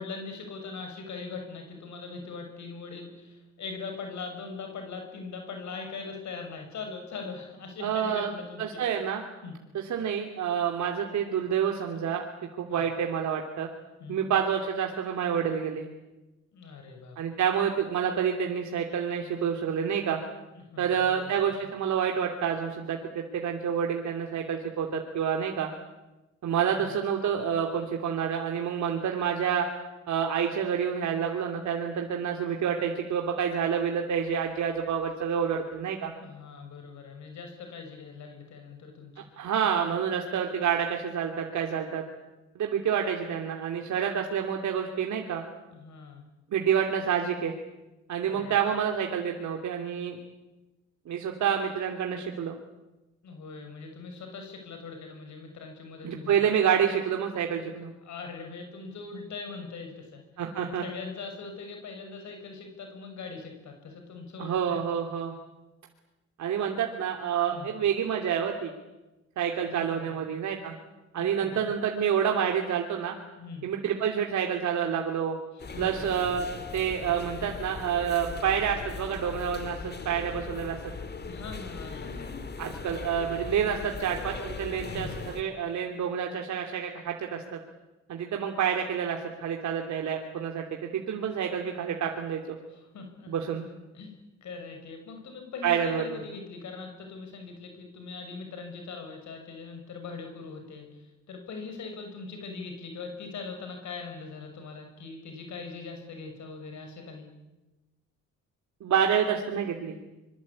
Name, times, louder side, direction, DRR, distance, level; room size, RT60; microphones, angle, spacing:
voice 1, 0.0-8.8 9.4-9.6 12.7-12.9 14.0-14.2 16.5-17.2 20.5-21.4 26.7-26.9 36.2-39.3 45.7-46.2 48.3-48.6 53.2-56.4 58.0-60.2 60.5-64.8 67.5-67.7 69.6-70.4 71.2-71.7 73.4-73.7 75.5-76.1 81.3-82.3 84.8-85.2 92.7-93.3 93.9-107.3, left 4 dB, 70° left, 4 dB, 6.5 m, -41 dB
voice 2, 7.8-8.3 8.6-9.2 9.7-12.2 12.6-13.7 14.1-15.9 17.2-20.2 20.8-25.7 26.4-29.7 30.1-36.1 39.4-42.0 42.5-45.4 46.5-47.5 48.1-50.2 51.1-52.6 56.0-57.9 60.4-60.9 64.4-65.3 66.4-68.7 69.4-70.7 71.1-73.1 73.6-75.4 75.8-80.8 82.6-87.6 88.1-92.6 93.3-93.6 95.6-96.2 108.8-110.0, right 8 dB, 70° right, 2 dB, 3.0 m, -28 dB
sound 1, 75.6-85.4, left 4 dB, 35° left, 2.7 m, -39 dB
25.5 x 23.5 x 8.7 m, 1.0 s
cardioid pair, 90°, 30 cm